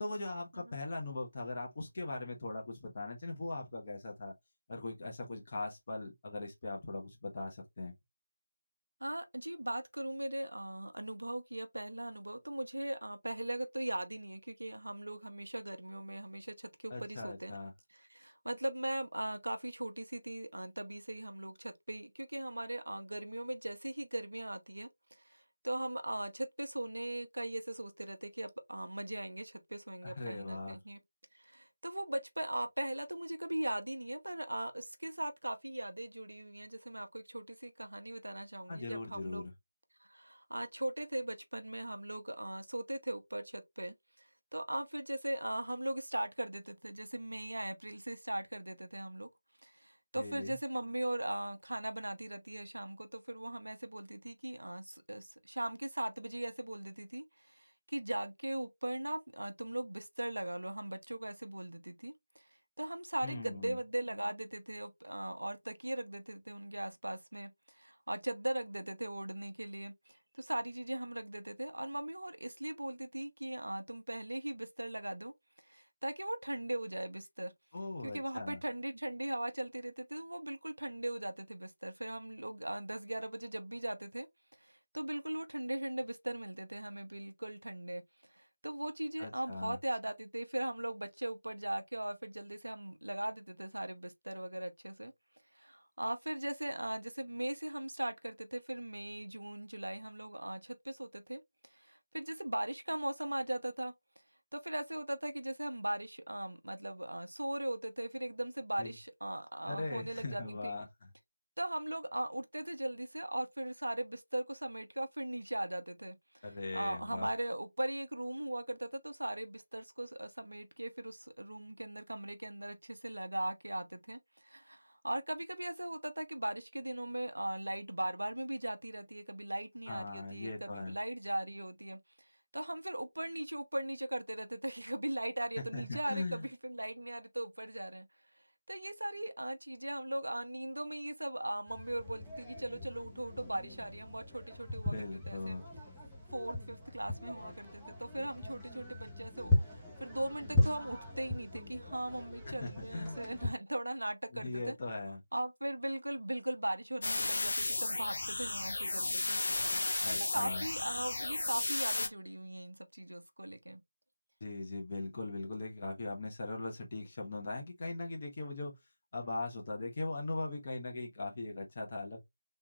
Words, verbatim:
तो वो जो आपका पहला अनुभव था, अगर आप उसके बारे में थोड़ा कुछ बताना चाहें, वो आपका कैसा था? अगर कोई ऐसा कुछ ख़ास पल अगर इस पे आप थोड़ा कुछ बता सकते हैं? हाँ जी, बात करूँ मेरे अ, अनुभव की या पहला अनुभव तो मुझे अ, पहले का तो याद ही नहीं है क्योंकि हम लोग हमेशा गर्मियों में हमेशा छत के ऊपर ही अच्छा, सोते हैं अच्छा। ना। मतलब मैं अ, काफ़ी छोटी-सी थी अ, तभी से ही हम लोग छत पे ही क्योंकि हमारे अ, गर्मियों में जैसे ही गर्मियाँ आती है, तो हम अ, छत पे सोने का ही ऐसे सोचते रहते हैं कि अब अ, मज़े आएँगे छत पे सोएँगे अब अरे कहीं न वाह! कहीं। तो वो बचपन अ, पहला तो मुझे कभी याद ही नहीं है पर अ, उसके साथ काफ़ी यादें जुड़ी हुई हैं। जैसे मैं आपको एक छोटी-सी कहानी बताना हाँ, चाहूँगी जब ज़रूर, हम लोग ज़रूर। अ, छोटे थे बचपन में हम लोग अ, सोते थे ऊपर छत पे। तो अब फिर जैसे अ, हम लोग स्टार्ट कर देते थे जैसे मई या अप्रैल से स्टार्ट कर देते थे हम लोग। तो जी, फिर जी। जैसे मम्मी और अ, खाना बनाती रहती है शाम को तो फिर वो हमें ऐसे बोलती थी कि अ, स स शाम के सात बजे ऐसे बोल देती थी कि जाग के ऊपर ना अ, तुम लोग बिस्तर लगा लो, हम बच्चों को ऐसे बोल देती थी। तो हम सारे हुँ। गद्दे-वद्दे लगा देते थे औ अ, और तकिए रख देते थे उनके आस-पास में और चद्दर रख देते थे ओढ़ने के लिए। तो सारी चीज़ें हम रख देते थे और मम्मी और इसलिए बोलती थी कि अ, तुम पहले ही बिस्तर लगा दो ताकि वो ठंडे हो जाए बिस्तर। ओह! क्योंकि वहाँ अच्छा। पे ठंडी-ठंडी हवा चलती रहती थी, तो वो बिल्कुल ठंडे हो जाते थे बिस्तर। फिर हम लोग अ, दस ग्यारह बजे जब भी जाते थे, तो बिल्कुल वो ठंडे-ठंडे बिस्तर मिलते थे हमें बिल्कुल ठंडे। तो वो चीज़ें अ, अच्छा। बहुत याद आती थी। फिर हम लोग बच्चे ऊपर जाके और फिर जल्दी से हम लगा देते थे सारे बिस्तर वगैरह अच्छे से। अ, फिर जैसे अ, जैसे मई से हम स्टार्ट करते थे, फिर मई, जून, जुलाई हम लोग अ, छत पे सोते थे। फिर जैसे बारिश का मौसम आ जाता था, तो फिर ऐसे होता था कि जैसे हम बारिश अ, मतलब अ, सो रहे होते थे, फिर एकदम से जी। बारिश अ अ, अरे! होने लग जाती थी। वाह! तो हम लोग अ, उठते थे जल्दी से और फिर सारे बिस्तर को समेट के और फिर नीचे आ जाते थे। अरे अ, वाह! हमारे ऊपर ही एक रूम हुआ करता था, तो सारे बिस्तर्स को स समेट के फिर उस रूम के अंदर, कमरे के अंदर अच्छे से लगा के आते थे। और कभी-कभी ऐसा होता था कि बारिश के दिनों में अ, लाइट बार-बार में भी जाती रहती है, कभी लाइट नहीं आ रही हाँ, होती है, ये तो कभी है। लाइट जा रही होती है। तो हम फिर ऊपर-नीचे, ऊपर-नीचे करते रहते थे कि कभी लाइट आ रही है तो नीचे आ रही है, कभी फिर लाइट नहीं आ रही तो ऊपर जा रहे हैं। तो ये सारी अ, चीज़ें हम लोग अ, नींदों में ये सब अ, मम्मी और बोलती थी कि चलो, चलो उठो, उठो बारिश आ रही है। हम बहुत छोटे-छोटे हुआ करते थे ऐसे बिल्कुल। फोर्थ, फिफ्थ क्लास में हुआ करते थे। तो फिर हम छोटे-छोटे बच्चे ऐसे फिर दो मिनट तक तो हम उठते ही नहीं थे कि हाँ, मम्मी चलो नींद सोने का थोड़ा नाटक करते ये थे। तो है। और फिर बिल्कुल, बिल्कुल बारिश होने लग जाती थी तब भागते थे वहाँ से जल्दी से। तो अच्छा। ऐसी अ, ये काफ़ी यादें जुड़ी हुई हैं इन सब चीज़ों को लेके। जी, जी। बिल्कुल, बिल्कुल। देखिए, काफ़ी आपने सरल और सटीक शब्दों में बताया कि कहीं न कहीं देखिए वो जो आभास होता है, देखिए वो अनुभव भी कहीं न कहीं काफ़ी एक अच्छा था अलग।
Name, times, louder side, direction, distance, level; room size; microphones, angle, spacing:
voice 1, 0.0-4.3 4.7-7.9 16.9-17.7 30.0-30.8 38.7-39.5 50.1-50.6 63.2-63.8 77.7-78.6 89.2-89.8 108.8-108.9 109.7-110.8 116.4-117.3 129.9-130.9 135.6-136.5 144.9-145.6 152.5-153.2 154.3-155.2 160.0-160.6 164.4-168.7 169.1-172.2, left 2 dB, 30° left, 1.3 m, -40 dB
voice 2, 9.0-17.6 17.9-24.9 25.2-31.0 31.3-39.4 40.1-44.3 44.5-49.3 49.6-62.4 62.8-75.3 75.6-77.5 78.0-84.3 84.6-88.0 88.3-95.1 95.5-101.4 101.7-103.9 104.5-110.8 111.6-116.5 116.7-132.0 132.5-138.1 138.7-145.5 146.3-154.8 155.3-159.4 159.7-163.8, right 1 dB, 70° right, 0.9 m, -39 dB
sound 1, 141.7-153.5, left 2 dB, ahead, 0.8 m, -37 dB
sound 2, 157.0-162.1, left 2 dB, 50° left, 0.9 m, -34 dB
3.5 x 3.5 x 3.1 m
figure-of-eight pair, 165°, 0 cm